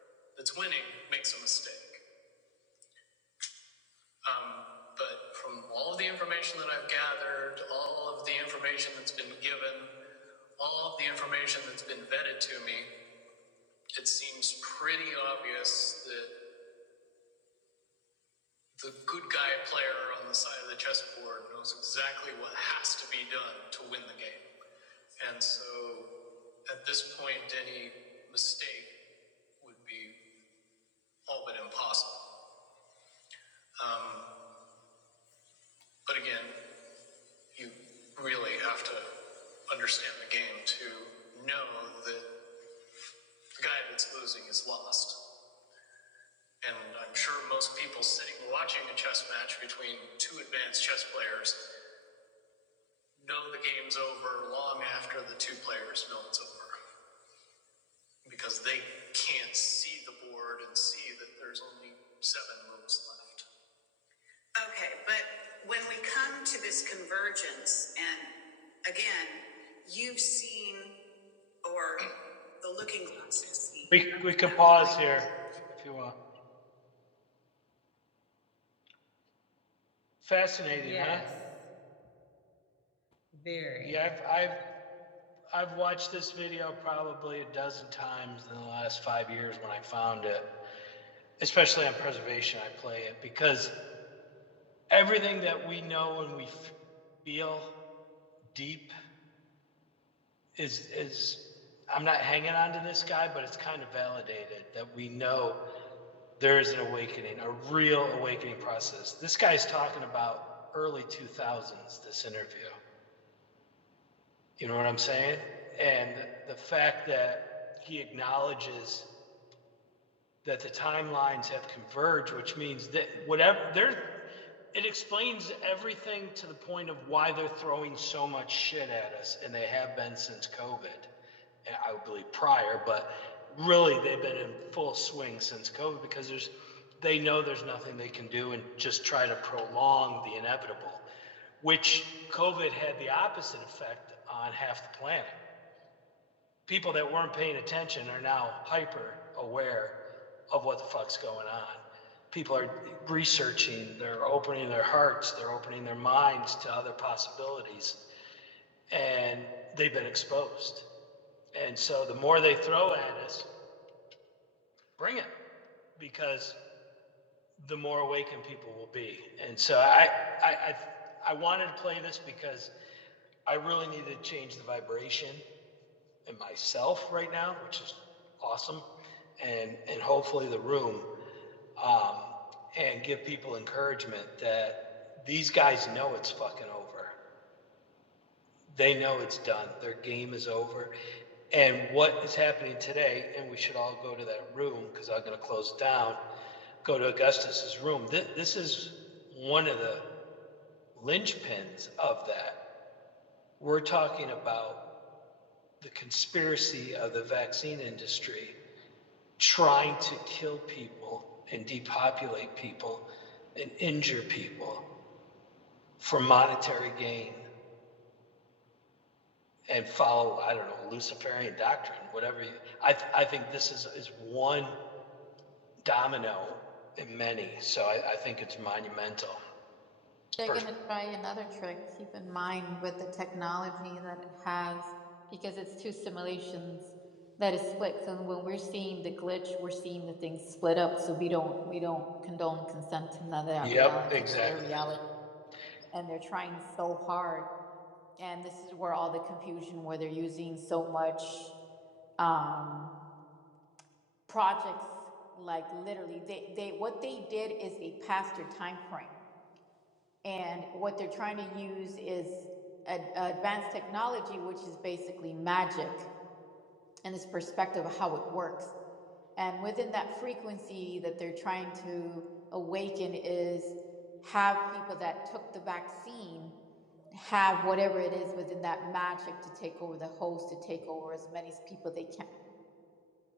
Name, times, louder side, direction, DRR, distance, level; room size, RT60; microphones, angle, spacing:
voice 1, 0.4-1.8 3.4-3.5 4.2-4.7 5.0-12.9 13.9-16.3 18.8-24.4 24.8-26.0 26.7-27.9 28.3-28.9 29.6-30.1 31.3-32.1 33.3-33.4 33.7-34.3 36.1-36.6 37.5-37.8 38.2-39.2 39.7-42.2 42.9-43.1 43.4-45.2 45.9-46.2 46.6-51.9 53.2-56.9 58.2-62.0 62.2-63.1 64.5-68.3 68.8-70.9 71.6-72.2 72.6-73.9 74.5-74.6 80.8-81.3 83.3-84.0, left 7 dB, 50° left, 7 dB, 1.6 m, -36 dB
voice 2, 73.9-75.3 75.8-76.1 80.3-81.2 83.9-84.5 85.4-91.0 91.4-93.7 94.9-96.7 97.3-97.7 98.6-99.1 100.6-101.4 101.9-105.8 106.4-110.4 110.7-112.8 114.6-115.4 115.7-117.4 117.8-119.0 120.5-124.0 124.3-124.5 124.7-131.0 131.6-142.0 142.3-144.0 144.3-145.3 146.7-149.9 150.5-151.8 152.3-158.6 158.9-159.5 159.7-160.7 161.5-163.4 165.0-165.3 166.0-166.5 167.6-170.1 170.4-170.7 171.2-173.1 173.5-175.4 176.3-178.0 178.4-181.4 181.8-182.2 182.7-184.7 185.3-187.1 188.8-191.2 191.5-198.9 199.3-200.0 201.0-202.5 203.6-204.8 205.9-208.5 209.4-211.2 211.5-214.8 216.0-217.4 219.6-224.7 225.9-226.6 227.0-229.5 230.5-230.6 243.6-244.8 245.5-245.8, left 4 dB, 25° left, 11 dB, 0.8 m, -31 dB
voice 3, 230.4-234.8 235.4-236.8 237.4-244.1 244.4-245.0 245.9-247.4 248.2-251.5 252.2-252.9 254.3-254.8 255.4-259.1 260.2-262.3 262.9-265.9 267.0-268.5 269.4-272.2 272.5-273.6 274.2-276.5 277.0-282.2, equal, ahead, 4 dB, 1.3 m, -36 dB
23.0 x 23.0 x 6.5 m, 2.7 s
head